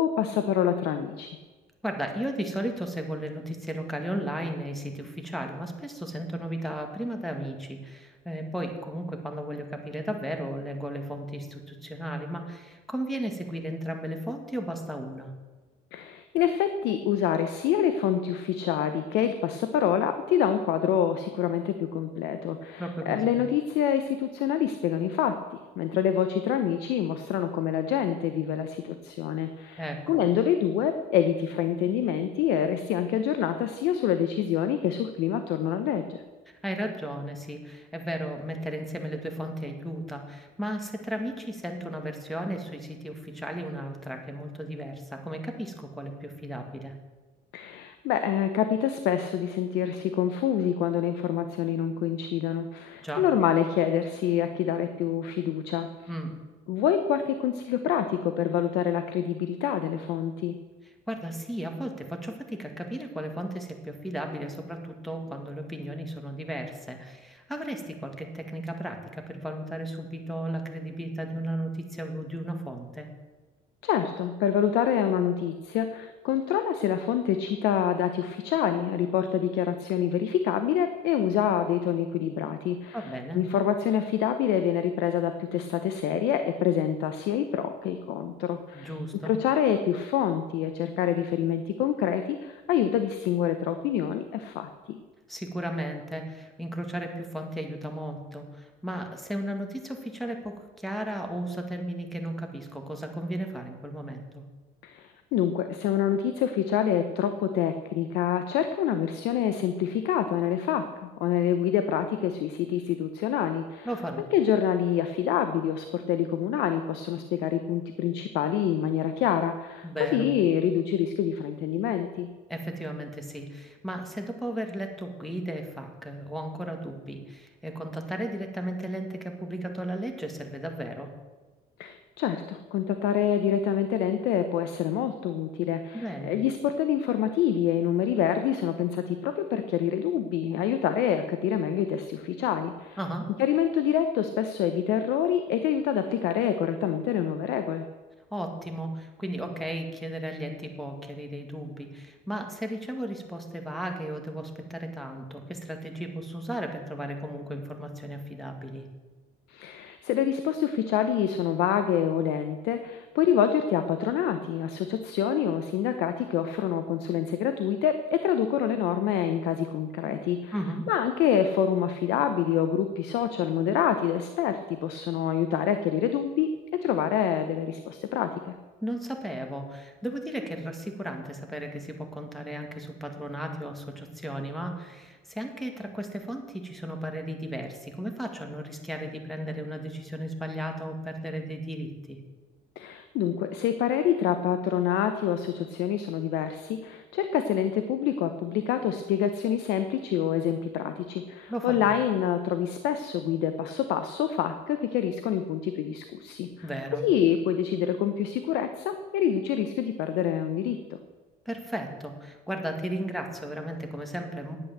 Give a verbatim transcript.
Passaparola tra amici. Guarda, io di solito seguo le notizie locali online e i siti ufficiali, ma spesso sento novità prima da amici. Eh, poi, comunque, quando voglio capire davvero, leggo le fonti istituzionali. Ma conviene seguire entrambe le fonti o basta una? In effetti usare sia le fonti ufficiali che il passaparola ti dà un quadro sicuramente più completo. Proprio Eh, Le così. notizie istituzionali spiegano i fatti, mentre le voci tra amici mostrano come la gente vive la situazione. Ecco. Unendo le due eviti fraintendimenti e resti anche aggiornata sia sulle decisioni che sul clima attorno alla legge. Hai ragione, sì, è vero, mettere insieme le due fonti aiuta, ma se tra amici sento una versione e sui siti ufficiali un'altra che è molto diversa, come capisco quale è più affidabile? Beh, eh, capita spesso di sentirsi confusi quando le informazioni non coincidono. È Già? normale chiedersi a chi dare più fiducia. Mm. Vuoi qualche consiglio pratico per valutare la credibilità delle fonti? Guarda, sì, a volte faccio fatica a capire quale fonte sia più affidabile, soprattutto quando le opinioni sono diverse. Avresti qualche tecnica pratica per valutare subito la credibilità di una notizia o di una fonte? Certo, per valutare una notizia, controlla se la fonte cita dati ufficiali, riporta dichiarazioni verificabili e usa dei toni equilibrati. Va bene. L'informazione affidabile viene ripresa da più testate serie e presenta sia i pro che i contro. Giusto. Incrociare più fonti e cercare riferimenti concreti aiuta a distinguere tra opinioni e fatti. Sicuramente incrociare più fonti aiuta molto, ma se una notizia ufficiale è poco chiara o usa termini che non capisco, cosa conviene fare in quel momento? Dunque, se una notizia ufficiale è troppo tecnica, cerca una versione semplificata nelle F A Q o nelle guide pratiche sui siti istituzionali. Lo farò. Anche giornali affidabili o sportelli comunali possono spiegare i punti principali in maniera chiara, Vero, così riduci il rischio di fraintendimenti. effettivamente sì, ma se dopo aver letto guide e F A Q ho ancora dubbi, eh, contattare direttamente l'ente che ha pubblicato la legge serve davvero? Certo, contattare direttamente l'ente può essere molto utile. Eh, Bene. Gli sportelli informativi e i numeri verdi sono pensati proprio per chiarire dubbi e aiutare a capire meglio i testi ufficiali. Un Ah. chiarimento diretto spesso evita errori e ti aiuta ad applicare correttamente le nuove regole. Ottimo, quindi ok, chiedere agli enti può chiarire i dubbi, ma se ricevo risposte vaghe o devo aspettare tanto, che strategie posso usare per trovare comunque informazioni affidabili? Se le risposte ufficiali sono vaghe o lente, puoi rivolgerti a patronati, associazioni o sindacati che offrono consulenze gratuite e traducono le norme in casi concreti. Ma Mhm. anche forum affidabili o gruppi social moderati da esperti possono aiutare a chiarire dubbi e trovare delle risposte pratiche. Non sapevo. Devo dire che è rassicurante sapere che si può contare anche su patronati o associazioni, ma se anche tra queste fonti ci sono pareri diversi, come faccio a non rischiare di prendere una decisione sbagliata o perdere dei diritti? Dunque, se i pareri tra patronati o associazioni sono diversi, cerca se l'ente pubblico ha pubblicato spiegazioni semplici o esempi pratici. Lo farò, Online eh, trovi spesso guide passo passo o F A Q che chiariscono i punti più discussi. vero? Così puoi decidere con più sicurezza e riduci il rischio di perdere un diritto. Perfetto. Guarda, ti ringrazio veramente come sempre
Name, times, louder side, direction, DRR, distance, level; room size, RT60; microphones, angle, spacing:
voice 1, 0.0-1.4 15.9-36.2 47.5-56.1 56.7-60.6 73.8-88.9 89.2-95.0 104.8-113.9 114.3-122.3 131.8-143.0 143.4-147.9 159.5-170.5 170.9-178.5 192.8-206.7 207.0-211.0, left 9 dB, 85° left, 9 dB, 0.8 m, -26 dB
voice 2, 1.8-15.3 22.8-23.4 29.8-30.0 36.5-46.9 53.0-53.2 56.1-56.3 61.1-73.1 82.9-83.4 88.7-89.3 95.3-104.4 113.8-114.2 119.8-120.3 122.5-131.1 135.9-136.3 143.0-143.3 148.3-158.9 170.5-170.8 178.8-192.2 201.5-201.9 206.6-207.0 211.5-214.6, right 1 dB, ahead, 4 dB, 2.0 m, -35 dB
11.0 x 8.5 x 7.4 m, 1.3 s
cardioid pair, 110°, 17 cm